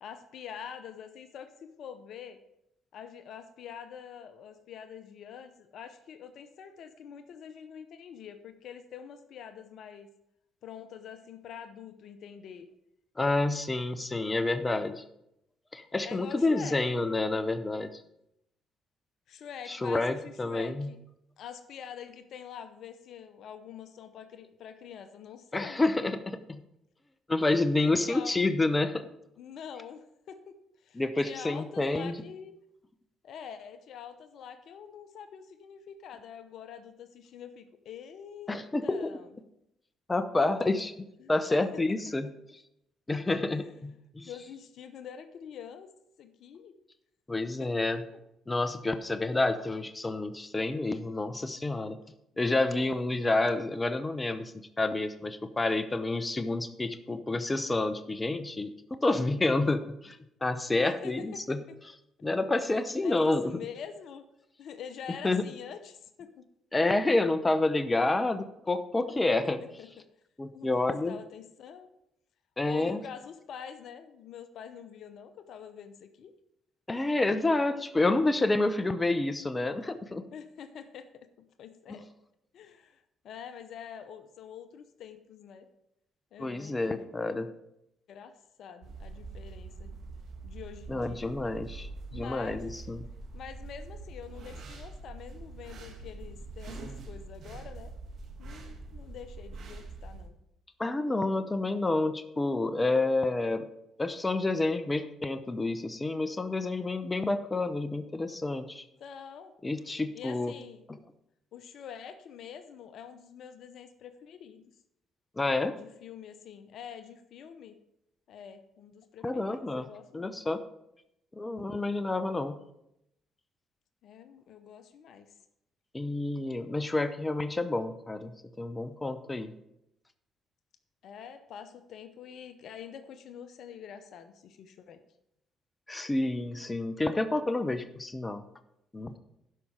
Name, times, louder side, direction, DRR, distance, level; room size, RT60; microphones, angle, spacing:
voice 1, 0.0-2.4 2.9-10.1 10.6-12.7 16.0-17.0 19.3-21.0 21.4-25.8 27.6-28.3 29.4-32.5 33.2-38.6 38.8-39.3 41.2-41.6 43.5-43.8 44.3-45.9 46.2-46.8 47.6-47.7 52.7-53.2 60.8-61.8 62.7-62.8 63.0-64.2 64.6-66.4 69.1-69.2 69.8-70.0 70.5-70.7 71.1-71.9 72.6-76.3 77.3-77.4 80.3-81.1 81.6-82.1 82.5-85.7 86.3-87.1 88.1-90.0 90.4-91.3 92.1-92.6 93.3-97.9 98.4-100.4 109.0-109.5 110.1-110.8 111.5-114.6 115.8-117.7 118.3-120.3 124.0-125.3 131.0-135.0, left 8 dB, 65° left, 10 dB, 0.7 m, -46 dB
voice 2, 13.2-15.0 15.7-18.0 19.7-20.9 25.5-26.6 27.3-29.1 31.0-32.1 38.5-39.1 40.1-40.9 41.3-42.3 43.1-44.3 47.3-48.1 48.5-52.0 52.4-58.7 59.0-61.6 62.2-63.5 65.2-65.4 66.7-69.6 70.4-71.2 72.6-73.0 76.9-80.2 81.9-82.0 86.4-87.5 90.9-93.0 100.8-103.7 104.0-108.8 109.6-110.5 115.4-115.7 119.2-119.9 120.1-120.6 121.3-122.6 125.9-129.5 135.9-138.4 138.9-139.2, left 2 dB, 20° left, 11 dB, 0.8 m, -29 dB
sound 1, 88.8-100.3, right 3 dB, 65° right, 1.6 m, -44 dB
12.0 x 5.4 x 5.0 m, 0.81 s
supercardioid pair, 60°, 0 cm